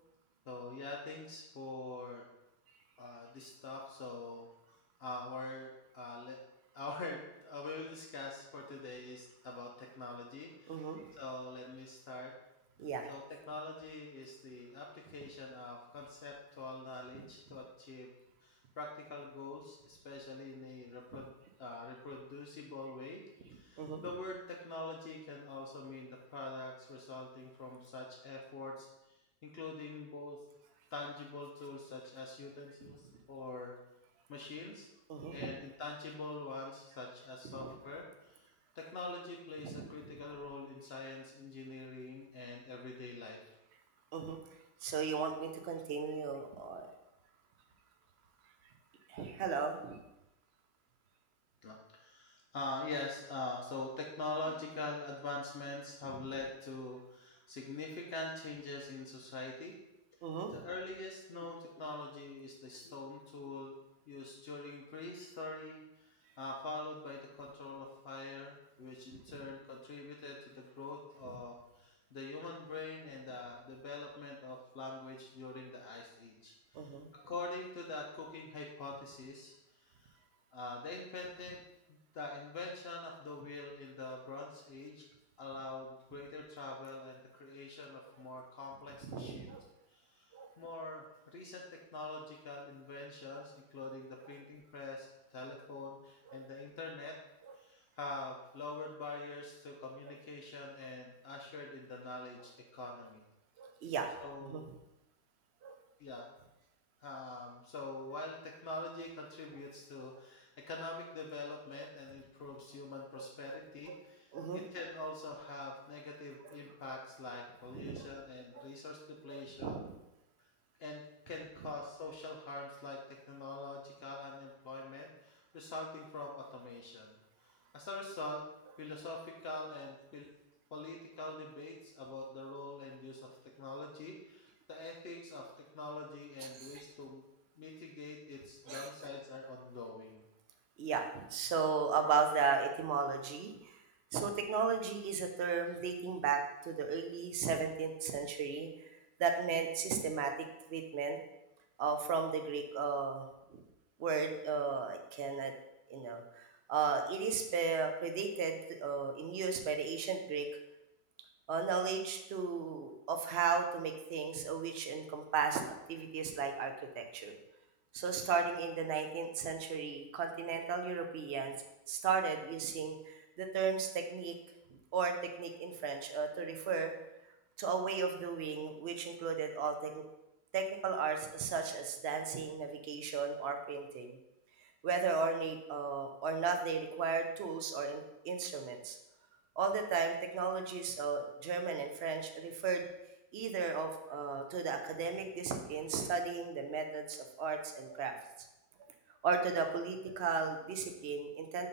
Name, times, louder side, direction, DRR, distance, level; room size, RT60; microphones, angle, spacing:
voice 1, 0.5-2.2 3.0-4.5 5.0-6.4 6.7-12.3 13.1-18.1 18.4-21.3 21.6-28.9 29.4-30.4 30.9-33.7 34.3-34.9 35.3-38.5 38.7-43.5 51.6-59.7 60.5-63.7 64.1-65.8 66.1-79.5 80.0-80.1 80.5-81.6 81.9-85.1 85.4-89.6 89.9-91.0 91.3-97.1 97.6-103.2 104.2-104.7 106.0-106.3 107.0-119.8 120.8-127.2 127.4-128.4 128.8-130.3 130.7-137.2 137.6-140.2, left 2 dB, 75° left, 0 dB, 0.5 m, -45 dB
voice 2, 10.7-11.1 12.8-13.1 23.8-24.0 35.1-35.5 37.6-37.7 39.6-39.8 44.1-44.4 44.8-46.9 49.1-50.0 60.2-60.6 69.3-69.4 76.7-77.1 89.1-89.6 90.3-90.5 96.3-96.4 103.6-104.1 104.4-104.6 105.6-105.8 113.2-113.6 113.9-114.0 114.3-114.6 117.7-118.1 119.3-119.9 136.4-136.7 138.7-138.9 140.8-143.8 144.1-148.7 149.2-150.3 150.7-151.2 151.8-153.3 154.0-155.5 155.9-160.5 161.5-165.6 165.9-167.4 167.9-171.5 171.9-174.3 174.9-176.9 177.6-180.0 180.5-184.2 184.8-189.0 189.6-192.8 193.3-198.1 199.2-201.7, right 5 dB, 80° right, 5 dB, 0.5 m, -35 dB
5.7 x 3.8 x 5.3 m, 0.91 s
omnidirectional pair, 2.0 m